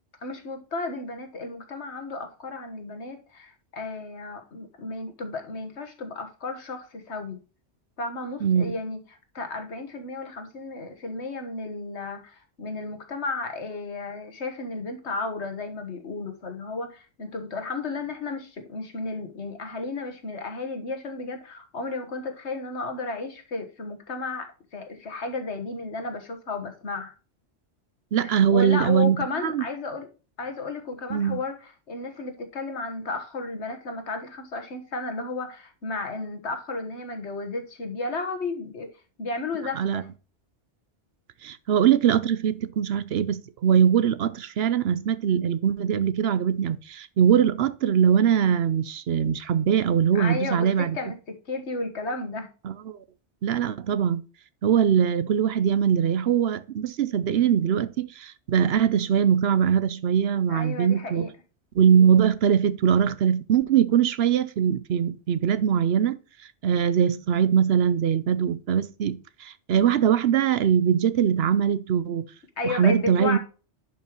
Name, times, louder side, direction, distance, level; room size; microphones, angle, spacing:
voice 1, 0.2-7.4 8.0-9.0 9.4-27.1 28.2-30.1 30.4-38.9 39.2-40.1 50.2-51.2 51.5-52.5 60.5-61.3 72.6-73.4, left 3 dB, 75° left, 1.7 m, -33 dB
voice 2, 8.4-8.8 28.1-29.6 31.1-31.4 39.8-40.0 41.4-51.0 52.6-53.0 53.4-54.2 54.6-61.3 61.8-66.2 66.6-72.2 72.6-73.4, right 8 dB, 65° right, 0.8 m, -22 dB
11.0 x 5.6 x 3.0 m
omnidirectional pair, 1.2 m